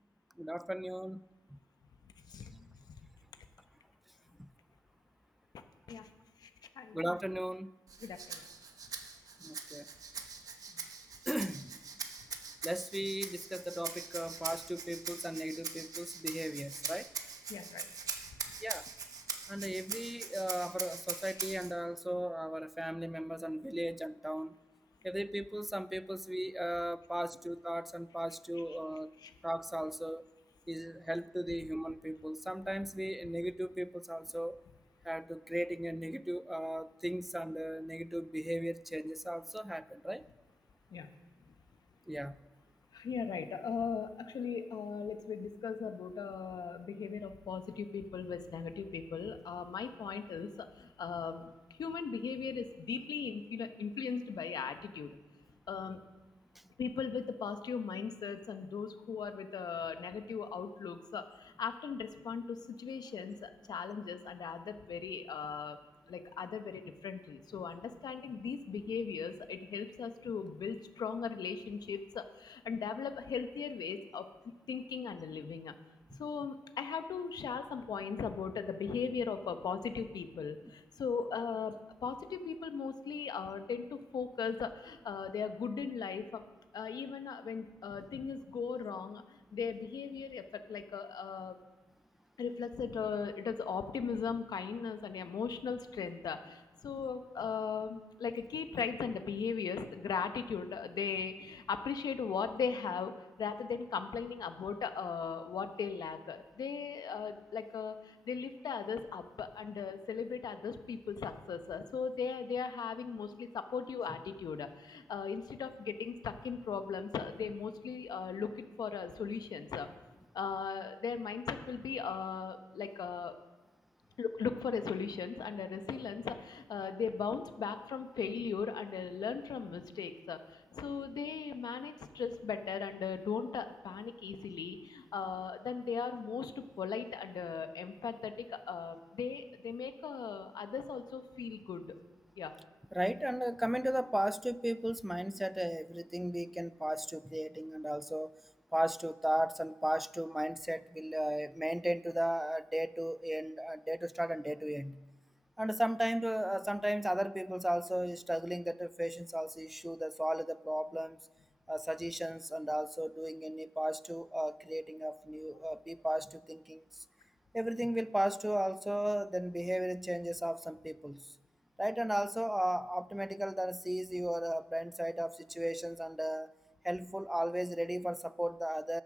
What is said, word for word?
Good afternoon. Yeah. Hi. Good afternoon. Good afternoon. Okay. Let's we discuss the topic of positive people's and negative people's behaviors, right? Yeah, right. Yeah. And every uh, our society and also our family members and village and town, every people, some people's we uh, positive thoughts and positive uh, talks also is help to the human people. Sometimes we negative peoples also have to creating a negative uh, things and uh, negative behavior changes also happen, right? Yeah. Yeah. Yeah, right. Uh, actually, uh, let's we discuss about uh, behavior of positive people versus negative people. Uh, my point is, um, human behavior is deeply influ- influenced by attitude. Um, People with the positive mindsets and those who are with uh, negative outlooks uh, often respond to situations, challenges, and other very uh, like other very differently. So understanding these behaviors, it helps us to build stronger relationships uh, and develop healthier ways of thinking and living. So I have to share some points about uh, the behavior of uh, positive people. So uh, positive people mostly uh, tend to focus. Uh, uh, they are good in life. Uh, even uh, when uh, things go wrong, their behavior affect like a, uh reflects it, uh, it is optimism, kindness, and emotional strength. So, uh, like a key traits and behaviors, gratitude. uh, They appreciate what they have rather than complaining about uh, what they lack. They uh, like uh, they lift others up and uh, celebrate others people's success. So they they are having mostly supportive attitude. Uh, instead of getting stuck in problems, uh, they mostly uh, look it for uh, solutions. Uh, their mindset will be uh, like uh, look, look for a solutions and a resilience. Uh, they bounce back from failure and uh, learn from mistakes. Uh, so they manage stress better and uh, don't uh, panic easily. Uh, then they are most polite and uh, empathetic. Uh, they they make uh, others also feel good. Yeah. Right, and uh, coming to the positive people's mindset, uh, everything we can positive creating and also positive thoughts and positive mindset will uh, maintain to the uh, day to end, uh, day to start and day to end. And sometimes, uh, sometimes other people's also is struggling that the patients also issue the solve the problems, uh, suggestions, and also doing any positive uh, creating of new uh, be positive thinkings. Everything will positive also. Then behavior changes of some people's right, and also uh, optimatical that sees your uh, blind side of situations and uh, helpful always ready for support the other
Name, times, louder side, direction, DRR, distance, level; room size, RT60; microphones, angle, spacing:
voice 1, 0.4-1.2 1.5-1.6 4.4-4.5 6.9-7.7 9.4-9.9 11.3-11.7 12.6-17.1 18.6-18.8 19.5-24.5 25.0-29.1 29.4-30.2 30.7-34.6 35.1-40.2 42.1-42.4 76.1-76.2 142.9-148.3 148.7-155.0 155.6-161.2 161.7-166.8 167.5-171.2 171.8-176.5 176.8-179.0, right 1 dB, 5° right, 15 dB, 0.3 m, -36 dB
Rattle (instrument), 7.9-21.7, right 5 dB, 60° right, 1.0 m, -43 dB
voice 2, 8.0-8.5 17.5-17.8 21.3-21.4 28.7-28.8 29.2-29.3 40.9-41.1 42.9-51.5 51.8-55.2 55.7-56.0 56.8-65.8 66.1-74.3 74.7-75.7 76.2-81.7 82.0-86.4 86.7-91.6 92.4-119.9 120.3-123.3 124.2-141.9 142.4-142.5, left 6 dB, 80° left, 9 dB, 0.9 m, -38 dB
13.5 x 7.2 x 6.3 m, 1.1 s
wide cardioid pair, 150°, 7 cm